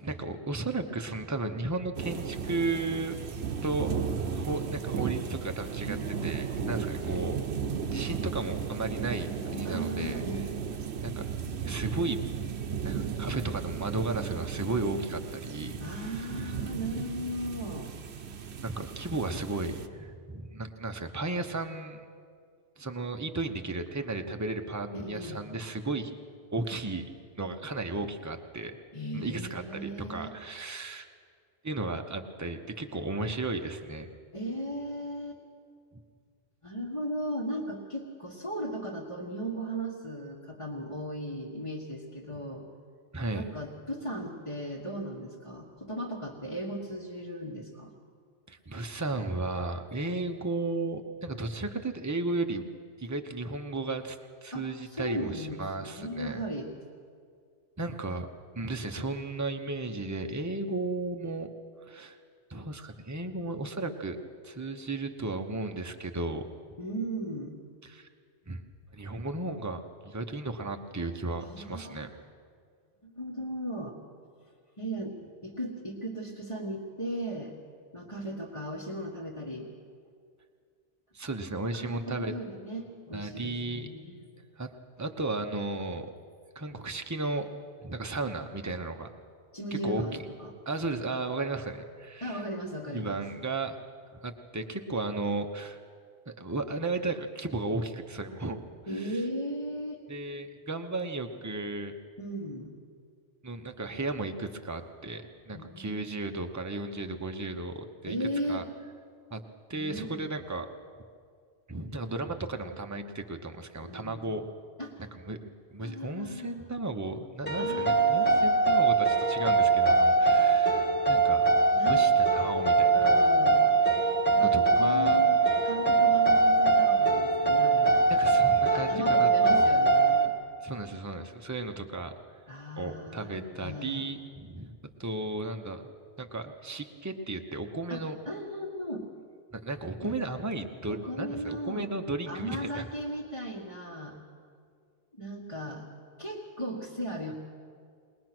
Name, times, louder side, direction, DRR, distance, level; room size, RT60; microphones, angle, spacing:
voice 1, 0.0-3.1 3.6-3.9 4.3-6.0 6.2-7.4 7.9-10.2 11.0-11.2 11.6-12.2 12.8-16.5 18.6-22.0 22.8-26.1 26.5-27.1 27.4-28.8 29.1-31.1 31.6-34.1 43.1-43.4 48.5-52.6 53.0-56.4 57.8-58.3 58.5-61.5 61.8-62.2 62.5-64.2 64.4-66.4 67.8-68.1 68.5-68.6 68.9-72.1 81.1-82.3 83.1-83.9 84.6-84.7 85.0-86.1 86.5-87.5 87.8-89.1 89.8-90.0 90.7-92.4 92.9-93.8 94.1-95.8 96.3-98.6 98.9-99.2 100.1-101.9 103.4-108.2 108.5-108.6 109.3-109.4 109.7-110.7 111.7-114.5 115.1-121.5 121.9-123.1 124.4-125.2 128.1-129.7 130.6-132.1 132.8-134.7 135.0-135.8 136.2-138.2 139.5-142.8, right 2 dB, 15° right, 5 dB, 0.9 m, -34 dB
sound 1, 2.0-19.9, right 7 dB, 85° right, 1.1 m, -35 dB
voice 2, 6.6-7.0 9.6-10.7 15.8-17.9 24.9-25.4 28.9-30.3 34.3-35.4 36.6-42.6 43.3-47.9 54.5-56.7 66.8-67.6 71.4-72.0 73.0-74.0 74.8-77.5 77.9-79.7 81.7-84.2 89.5-90.5 92.2-93.2 98.9-100.0 102.2-102.8 105.5-106.1 108.0-108.7 109.7-110.2 113.8-114.2 114.8-115.0 115.8-116.6 117.6-118.5 121.7-122.0 122.4-122.5 122.9-123.7 124.3-128.1 128.7-130.3 132.5-134.1 137.9-139.1 140.0-140.1 141.0-141.9 142.3-144.2 145.1-145.9 146.2-147.3, equal, 30° left, -6 dB, 1.8 m, -37 dB
sound 2, 117.5-130.3, right 3 dB, 10° left, 1.4 m, -22 dB
21.0 x 20.5 x 6.1 m, 2.2 s
omnidirectional pair, 1.1 m